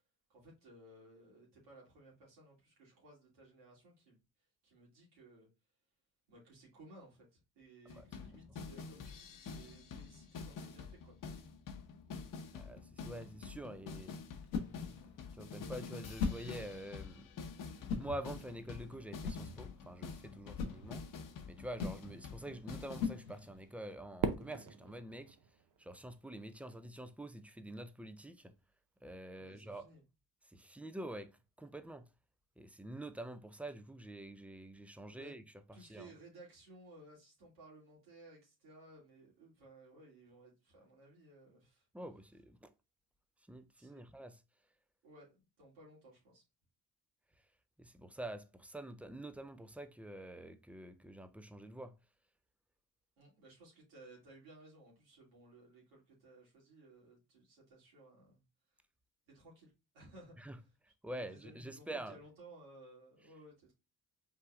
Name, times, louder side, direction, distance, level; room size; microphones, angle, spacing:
voice 1, 0.3-4.2 4.6-5.5 6.3-11.1 29.3-30.0 35.1-35.3 35.7-41.9 43.8-44.1 45.0-46.4 53.2-58.4 59.3-60.7 61.2-63.7, right 1 dB, 75° right, 2.6 m, -59 dB
sound 1, 7.9-23.0, left 5 dB, 40° left, 0.9 m, -48 dB
voice 2, 7.9-8.3 12.5-14.1 15.3-17.2 18.0-21.0 21.5-25.4 25.8-28.5 29.0-29.8 30.5-31.3 31.6-32.0 32.6-35.4 35.8-36.1 41.9-42.7 43.5-44.4 47.8-51.9 60.4-60.6 61.0-62.2, right 1 dB, 5° right, 0.5 m, -47 dB
sound 2, 13.3-23.7, left 5 dB, 80° left, 0.9 m, -43 dB
Fireworks, 24.2-26.5, right 6 dB, 40° right, 0.8 m, -40 dB
5.6 x 3.8 x 2.5 m
hypercardioid pair, 45°, 50 cm